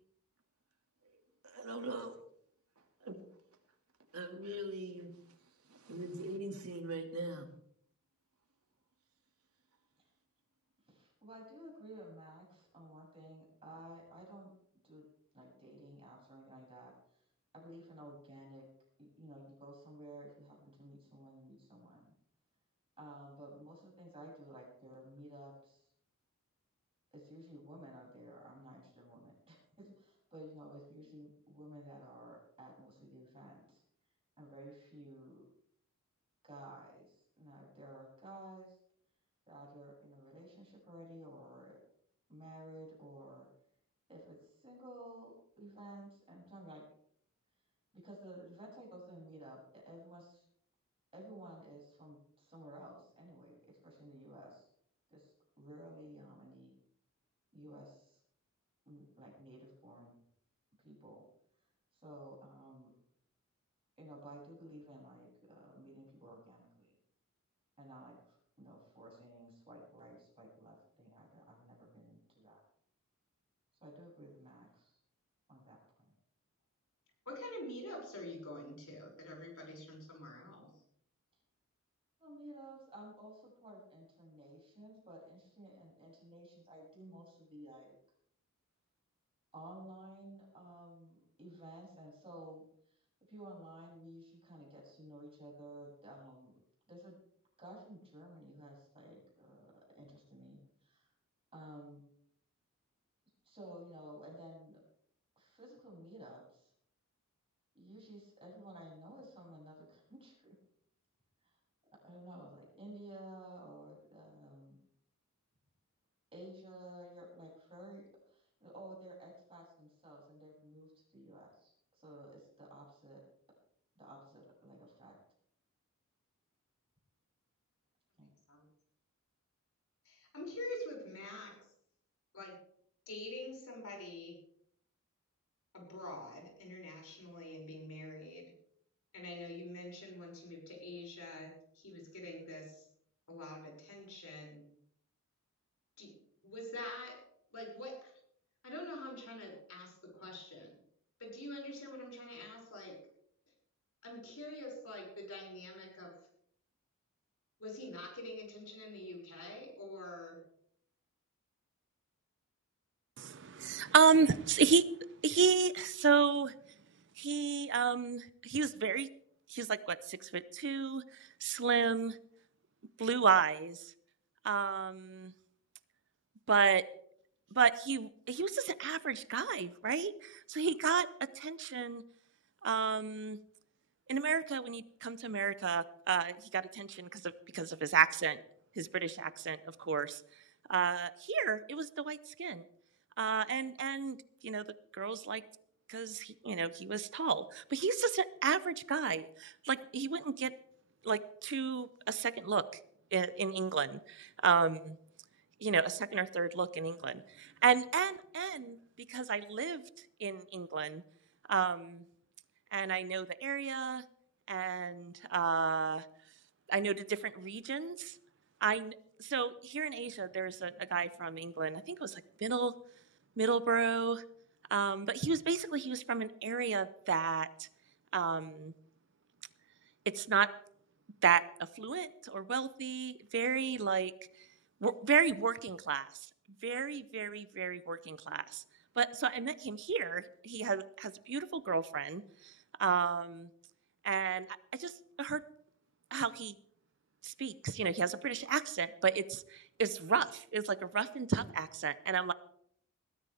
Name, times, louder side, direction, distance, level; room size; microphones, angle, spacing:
voice 1, 1.4-2.2 3.0-3.2 4.1-5.1 5.6-7.5, right 1 dB, 90° right, 2.2 m, -41 dB
voice 2, 10.8-14.5 14.8-15.0 15.3-17.2 17.5-18.6 19.0-22.1 23.0-25.9 27.1-33.8 34.4-35.5 36.4-38.8 39.5-41.8 42.3-43.5 44.1-46.8 47.9-50.5 51.1-54.7 55.1-56.8 57.5-58.2 58.9-60.1 60.8-61.2 61.9-62.9 64.0-66.9 67.8-72.6 73.8-75.0 75.5-76.1 82.2-88.0 89.5-96.6 96.9-97.2 97.6-101.1 101.5-102.0 103.4-104.8 105.4-106.7 107.7-110.6 111.4-111.6 112.0-114.8 116.3-123.2 124.0-125.2 128.2-128.3, right 1 dB, 25° right, 7.1 m, -54 dB
voice 3, 77.3-80.7 128.5-128.6 130.1-131.6 132.3-132.5 133.1-134.4 135.7-138.5 139.1-142.8 143.3-144.6 146.0-146.1 146.4-147.2 147.5-148.1 148.6-150.7 151.2-153.0 154.0-156.1 157.6-160.4, left 1 dB, 80° left, 6.3 m, -46 dB
voice 4, 163.2-164.8 165.2-166.5 167.2-169.1 169.5-171.0 171.4-172.2 173.0-173.9 174.4-175.3 176.5-176.8 177.5-181.1 181.4-182.0 182.6-183.4 184.1-188.4 188.8-190.2 190.7-192.6 193.2-194.2 194.4-194.7 195.0-195.4 195.9-200.5 201.0-202.6 203.1-205.0 205.6-208.8 209.1-209.8 210.2-211.0 211.5-212.1 212.7-214.0 214.5-216.1 216.7-218.2 218.6-222.7 223.4-224.2 224.7-227.7 228.1-228.7 230.1-230.5 231.2-234.1 234.8-236.3 236.6-238.6 239.0-242.5 242.8-243.5 244.0-244.9 245.2-245.4 246.1-246.6 247.2-252.3, right 6 dB, 55° right, 0.6 m, -32 dB
21.0 x 14.0 x 3.5 m
head